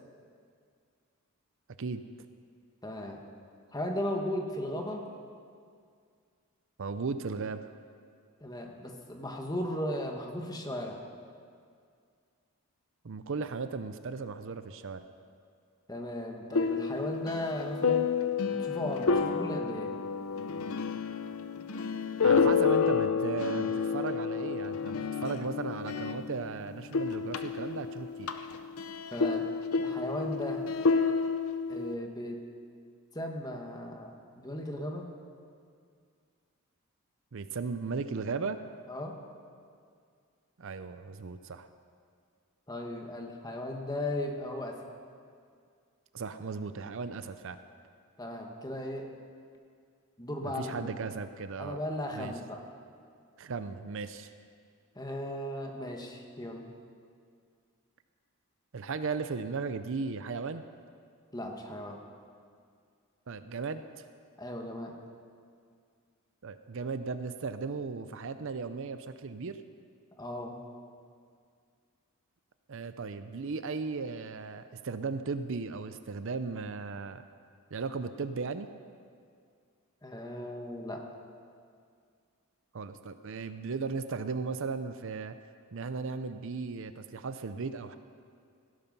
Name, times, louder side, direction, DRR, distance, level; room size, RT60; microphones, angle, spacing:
voice 1, 2.8-3.2 3.7-5.1 8.4-11.0 15.9-18.1 18.5-19.9 29.1-29.5 29.8-30.7 31.7-32.4 33.1-35.1 38.9-39.2 42.7-44.8 48.2-49.1 50.2-50.9 51.6-52.6 54.9-56.7 61.3-62.0 64.4-64.9 70.2-70.6 80.0-81.0, left 1 dB, 15° left, 2 dB, 1.4 m, -36 dB
voice 2, 6.8-7.7 13.0-15.0 22.2-28.3 37.3-38.6 40.6-41.7 46.1-47.6 50.4-51.8 52.1-52.3 53.4-54.3 58.7-60.6 63.3-64.0 66.4-69.6 72.7-77.2 77.7-78.7 82.7-85.3 85.7-88.0, right 4 dB, 60° right, 11 dB, 0.6 m, -36 dB
sound 1, 16.5-26.5 26.8-31.9, left 5 dB, 70° left, 0.7 m, -30 dB
17.0 x 11.5 x 5.4 m, 2.2 s
head